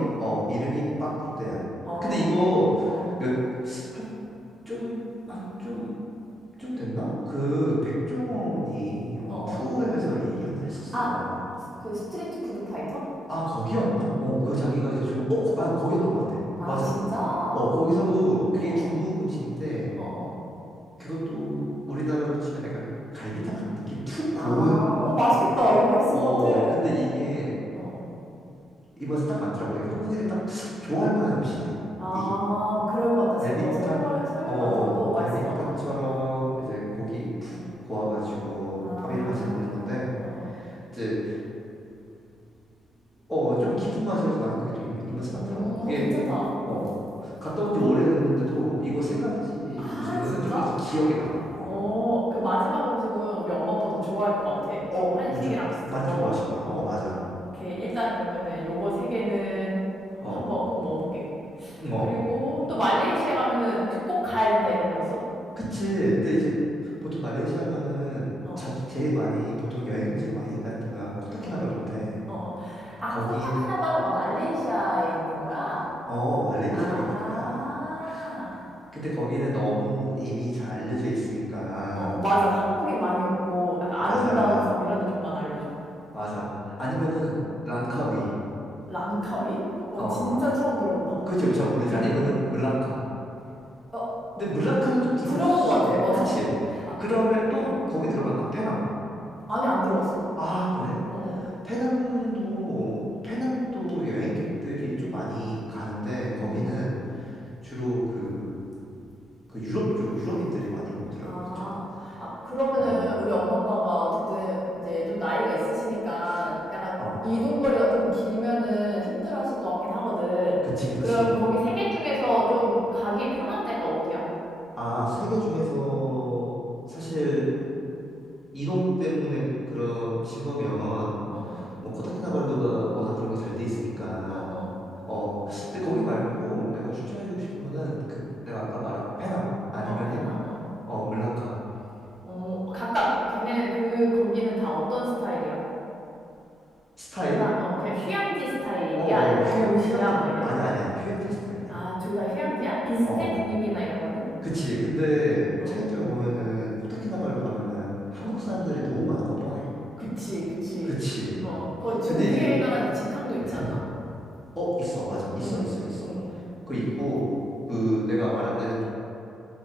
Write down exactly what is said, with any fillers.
어 이름이 빠꾸떼야. 어. 근데 이거 좀 아 좀 좀 됐나? 그 백종원이 어. 프로그램에서 얘기를 했었어. 아, 그 스트리트 푸드 파이터? 아 거기였나? 어, 그 자기가 이제 좀 어, 아 거기였던 것 같아. 아 맞아. 진짜? 어 거기서도 그게 중국 음식인데 어. 그것도 우리나라로 치면 약간 갈비탕 같은 느낌 툭 나오는. 아, 어, 맛있겠다. 이거 맛있을 것 같아. 근데 이게 입맛에 딱 맞더라고요. 한국인이 딱 좋아할 만한 음식이야. 아, 그럴 것 같아. 설명을 어, 맛있을 것 같아. 처럼 이제 고기 푹 구워가지고 파리를 같이 먹는 건데 이제 어, 좀 깊은 맛이라서 나는 그게 좀 입맛에 맞더라고. 이게 어, 갔다 온 지 오래됐는데도 이거 세 가지 음식은 좀 기억이 나. 어, 그 마지막 음식은 우리 엄마가 더 좋아할 것 같아. 어, 한식이랑 진짜. 완전 맛있다. 어, 맞아. 오케이, 일단 그러면은 요거 세 개는 어. 한번 먹어볼게. 어. 그리고 또 말레이시아 가면은 꼭 가야 되는 거 있어. 그치. 근데 이제 보통 말레이시아 가면은 어. 자, 제일 많이 보통 여행지를 많이 다니는 데가 코타키나발루인데. 어. 아, 코타키나발루가 말레이시아에 있는 거야? 어, 말레이시아에 있는 거야. 근데 거기는 너무 이미 잘 알려져 있으니까. 어, 맞아. 한국이 많이 오고 약간 아름다운 섬 이런 데만 알려줘. 맞아. 아니면은 랑카위. 랑카위? 어, 어. 진짜 처음 들어본다. 그치, 그쵸. 근데 아니면은 물랑카. 어? 근데 물랑카는 좀 들어본 것 같아. 어, 그치. 아, 그러면 또 거기 들어갔나? 페낭. 아니, 안 들어봤어. 아, 그래? 어. 페낭도, 페낭도 여행객들이 좀 많이 가는데 거기는 주로 그, 그 유럽 쪽, 유럽인들이 많이 오더라고요. 아, 아, 그러면은 우리 엄마 아빠가 어쨌든 이제 좀 나이가 있으시니까 약간 어. 이동거리가 좀 길면은 힘들어하실 것 같긴 하거든. 그치, 그치. 그럼 거기 세 개 중에서 좀 가기 편한 데가 어디야? 아, 세 개 중에서 사실 이동 때문에 그런 싶으면 어. 뭐 코타키나발루가 워낙 그런 게 잘 돼 있으니까 어. 어. 근데 거기 말고 내가 추천해주고 싶은 거는 그 내가 아까 말한 페낭 아니면은 어, 어 물랑카. 어, 각각 걔네 그 거기는 다 어떤 스타일이야? 스타일? 그냥 어, 그냥 휴양지 스타일이야? 어, 아니면 도시야? 아니 아니 휴양지 스타일. 아, 둘 다 휴양지야? 비슷해? 분위기나 이런 거는? 그치. 근데 차이점을 보면은 코타키나발루 가면은 한국 사람들이 너무 많아 보여. 그치 그치. 그치. 어, 거 중계가 직항도 있잖아. 어, 있어. 맞아. 있어 있어 있어. 그 있고 그 내가 말한 데는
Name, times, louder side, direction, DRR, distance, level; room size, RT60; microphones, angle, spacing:
voice 1, 0.0-1.7 2.0-4.1 4.7-5.0 5.3-6.0 6.6-11.4 13.3-16.4 16.7-16.9 17.5-19.9 21.0-22.8 23.1-25.3 26.1-27.5 29.0-31.8 32.1-32.3 33.4-34.1 34.4-40.1 40.5-41.4 43.3-46.3 46.7-46.9 47.2-51.7 54.9-55.5 55.9-57.2 60.2-60.5 61.8-62.1 65.6-66.5 66.8-72.2 72.8-73.7 76.1-77.5 78.0-78.3 78.9-82.2 84.0-84.6 86.1-88.3 90.0-90.3 91.3-93.0 94.4-98.9 100.4-101.0 101.3-107.3 107.6-108.5 109.5-111.8 112.0-112.1 112.8-113.0 117.0-117.2 120.6-121.3 124.8-126.6 126.9-127.7 128.5-134.5 135.0-140.3 140.9-141.5 147.0-147.4 149.0-151.8 153.0-153.3 154.4-159.7 160.8-161.4 162.1-162.5 163.4-163.7 164.6-166.1 166.7-167.3 167.7-168.8, equal, 15° left, -9 dB, 1.1 m, -28 dB
voice 2, 1.9-2.5 2.9-3.0 9.3-9.6 10.9-11.1 11.8-13.0 16.6-17.6 18.6-18.9 20.0-20.3 24.4-26.7 27.7-28.0 32.0-35.9 38.8-39.9 40.2-40.5 45.3-46.9 49.8-50.7 51.6-56.4 56.6-56.9 57.4-59.8 60.3-61.3 61.6-65.2 68.4-68.6 71.4-71.5 72.3-75.9 76.7-78.6 81.9-85.7 88.9-89.6 89.9-91.2 91.9-92.4 93.9-94.1 94.4-94.7 95.3-96.3 96.9-97.0 97.6-97.7 99.5-100.2 101.1-101.4 106.4-106.7 111.2-117.0 117.2-120.6 121.0-124.2 131.3-131.6 134.3-134.7 139.8-140.6 142.2-145.6 147.4-150.5 151.7-154.2 155.6-155.7 158.2-158.3 160.0-160.9 161.4-163.8 165.4-165.7 166.0-166.3, equal, 10° right, -10 dB, 1.1 m, -27 dB
2.7 x 2.6 x 4.1 m, 2.7 s
cardioid pair, 75°, 0 cm